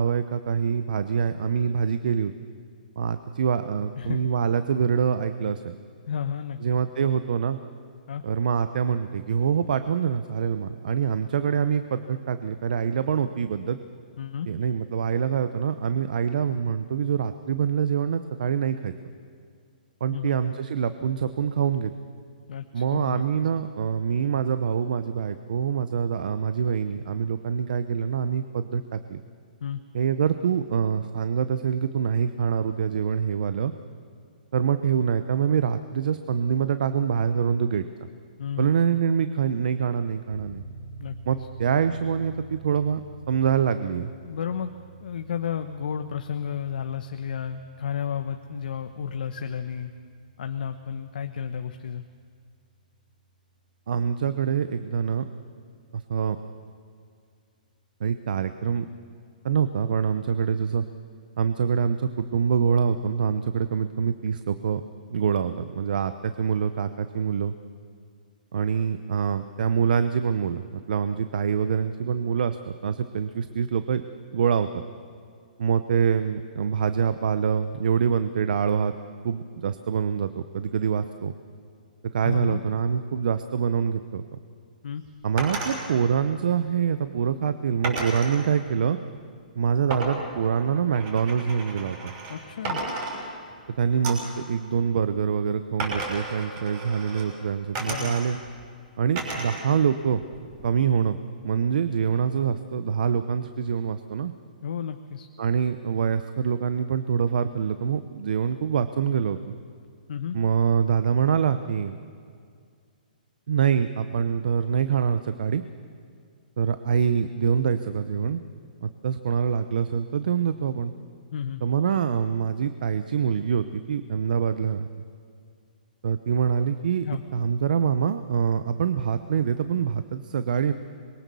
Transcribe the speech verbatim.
हवंय का काही भाजी आहे? आम्ही ही भाजी केली होती. मग आजची वा अ, तुम्ही वालाचं बिरडं ऐकलं असेल. हां, हां. नक्कीच. जेव्हा ते होतो ना, हां. तर मग आत्या म्हणते, की "हो, हो, पाठवून दे ना, चालेल मला." आणि आमच्याकडे आम्ही एक पद्धत टाकली. पहिले आईला पण होती ही पद्धत. हं. की नाही मतलब आईला काय होतं ना, आम्ही आईला म्हणतो, की जो रात्री बनलेलं जेवण ना सकाळी नाही खायचं. पण हं, ती हं. आमच्याशी लपून-छपून खाऊन घेते. अच्छा. मग आम्ही ना अ, मी, माझा भाऊ, माझी बायको, माझा दा माझी वहिनी आम्ही लोकांनी काय केलं ना, आम्ही एक पद्धत टाकली. हं. हे अगर तू अ, सांगत असेल, की तू नाही खाणार उद्या जेवण हे वालं, तर मग ठेवू नाही. त्यामुळे मी रात्रीच्याच पन्नीमध्ये टाकून बाहेर करून देतो गेटच्या. हं, बोलली, हं. "नाही, नाही, नाही, मी खाईन नाही खाणार, नाही खाणार, नाही." मग नक्कीच. त्या हिशोबाने आता ती थोडंफार समजायला लागली. बरं मग एखादा गोड प्रसंग झाला असेल या खाण्याबाबत जेव्हा उरलं असेल आणि अन्न आपण काय केलं त्या गोष्टीचं? आमच्याकडे एकदा ना असं काही कार्यक्रम तर नव्हता, पण आमच्याकडे जसं आमच्याकडे आमचं कुटुंब गोळा होतो ना, तर आमच्याकडे कमीत कमी तीस लोकं गोळा होतात. म्हणजे आत्याची मुलं, काकाची मुलं आणि अ, त्या मुलांची पण मुलं. मतलब आमची ताई वगैरेंची पण मुलं असतात. असे पंचवीस तीस लोकं गोळा होतात. मग ते अ, भाज्या, पालं एवढी बनते. डाळ-भात खूप जास्त बनून जातो. कधी-कधी वाचतो. तर काय हां, झालं हां. होतं ना, आम्ही खूप जास्त बनवून घेतलं होतं. हं. आम्हाला वाटलं पोरांचं आहे, आता पोरं खातील. मग पोरांनी काय केलं, माझा दादा पोरांना ना McDonald's घेऊन गेला होता. अच्छा. तर त्यांनी मस्त एक दोन बर्गर वगैरे खाऊन घेतले. फ्रेंच फ्राईज झालेले होते त्यांचे. मग ते आले आणि दहा लोकं कमी होणं म्हणजे जेवणाचं असतं. दहा लोकांसाठी जेवण वाचतं ना हो, नक्कीच. आणि वयस्कर लोकांनी पण थोडंफार खाल्लं, तर मग जेवण खूप वाचून गेलं होतं. हं, हं. मग दादा म्हणाला, की "नाही, आपण तर नाही खाणार सकाळी. तर आई देऊन द्यायचं का जेवण? आत्ताच कोणाला लागलं असेल तर देऊन देतो आपण." हं, हं. तर मग ना माझी ताईची मुलगी होती, ती अहमदाबादला राहते. तर ती म्हणाली, की "एक हां. काम करा मामा, अ, आपण भात नाही देत, आपण भाताची सकाळी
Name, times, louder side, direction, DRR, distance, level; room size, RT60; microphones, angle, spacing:
voice 1, 0.0-2.3 3.0-5.7 6.6-7.6 8.2-13.8 14.5-18.9 20.0-21.9 22.7-29.2 29.9-33.7 34.5-37.8 38.6-40.7 41.3-43.0 43.3-44.1 53.9-55.3 55.9-56.4 58.0-58.9 59.4-60.9 61.4-64.8 65.1-67.5 68.5-74.0 74.3-74.8 75.6-78.9 79.2-81.3 82.1-84.2 85.2-89.0 89.5-92.1 93.8-98.4 99.0-100.2 100.6-101.2 101.4-104.3 105.4-109.5 110.3-111.9 113.5-115.6 116.6-118.4 118.8-120.9 121.6-124.9 126.0-127.1 127.3-130.7, right 7 dB, 65° right, 11 dB, 0.9 m, -25 dB
voice 2, 6.1-6.8 8.1-8.2 14.2-14.5 20.1-20.4 22.5-23.2 29.6-29.8 38.4-38.7 41.0-41.2 44.2-44.7 45.0-49.9 50.4-52.0 82.2-82.6 84.8-85.1 92.3-92.8 97.8-98.2 104.6-105.3 110.1-110.4 121.3-121.6 127.0-127.2, left 8 dB, 70° left, 7 dB, 1.1 m, -32 dB
sound 1, 40.3-54.7, right 3 dB, ahead, 2.8 m, -48 dB
sound 2, 85.4-85.8 87.8-88.4 89.9-92.4 92.6-93.6 94.0-94.4 95.8-97.3 97.7-98.5 99.2-99.7 100.0-100.8, right 2 dB, 30° right, 6.3 m, -33 dB
25.5 x 22.0 x 7.0 m, 2.2 s
hypercardioid pair, 165°, 5 cm